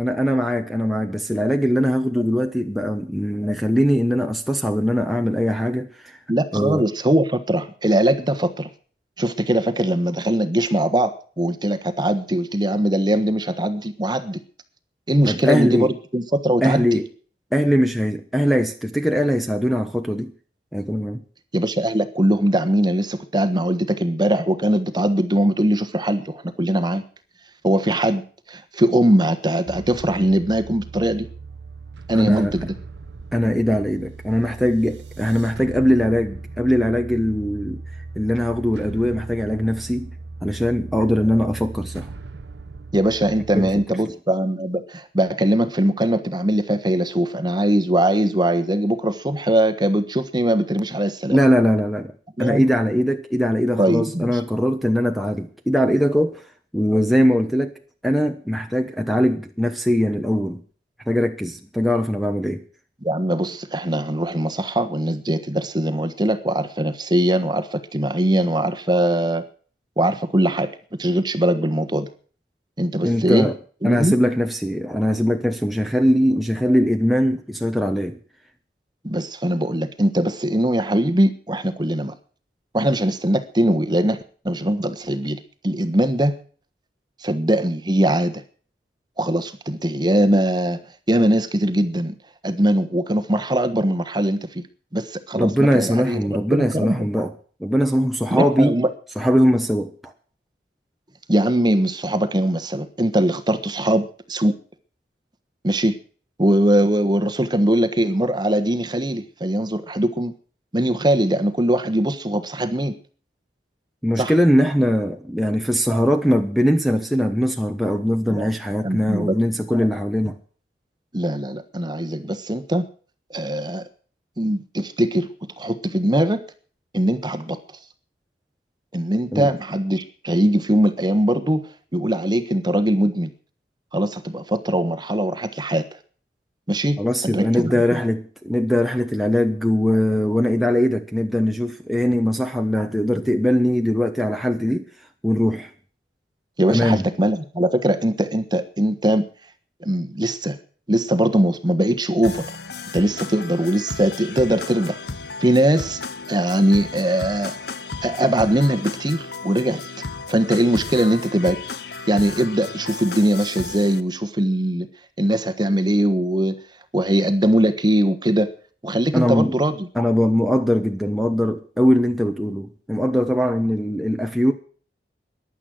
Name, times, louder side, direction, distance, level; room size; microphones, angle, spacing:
voice 1, 0.0-6.2 6.5-6.8 15.2-15.9 16.6-17.1 17.5-20.3 20.7-21.2 32.1-32.5 33.3-37.8 38.2-40.1 40.4-42.1 43.5-43.7 44.0-44.1 51.3-52.1 52.4-56.4 56.7-57.7 58.0-60.6 61.1-62.6 73.0-73.6 73.8-78.2 95.4-97.3 97.6-98.7 99.2-99.9 114.0-120.4 129.3-129.5 137.0-144.8 145.2-145.7 146.7-147.1 169.1-169.6 169.9-174.5, equal, ahead, 1.0 m, -21 dB
voice 2, 6.3-8.7 9.2-14.4 15.1-17.0 21.5-27.0 27.6-28.2 28.5-31.3 32.1-32.7 42.9-51.4 52.4-52.6 53.8-54.4 63.0-69.5 70.0-70.7 71.0-72.1 72.8-73.5 73.8-74.2 79.0-82.1 82.7-84.2 84.4-86.4 87.2-88.4 89.2-90.8 91.1-92.1 92.4-94.6 94.9-97.1 98.3-98.9 101.3-104.6 105.6-106.0 106.4-110.3 110.7-112.9 114.2-114.3 118.3-118.5 118.8-119.4 121.1-122.8 123.3-123.8 124.4-125.3 125.6-126.4 126.9-127.6 128.9-133.3 133.9-135.8 136.7-138.0 146.6-149.2 149.8-150.6 150.9-152.5 152.9-155.0 155.4-156.0 156.3-157.6 158.0-159.8 160.3-161.6 162.1-164.9 165.2-166.6 166.9-168.5 168.8-169.8, right 1 dB, 25° right, 1.3 m, -21 dB
sound 1, 29.7-43.9, right 3 dB, 80° right, 1.0 m, -37 dB
sound 2, 152.2-164.0, left 4 dB, 65° left, 1.0 m, -34 dB
15.5 x 11.0 x 6.1 m
head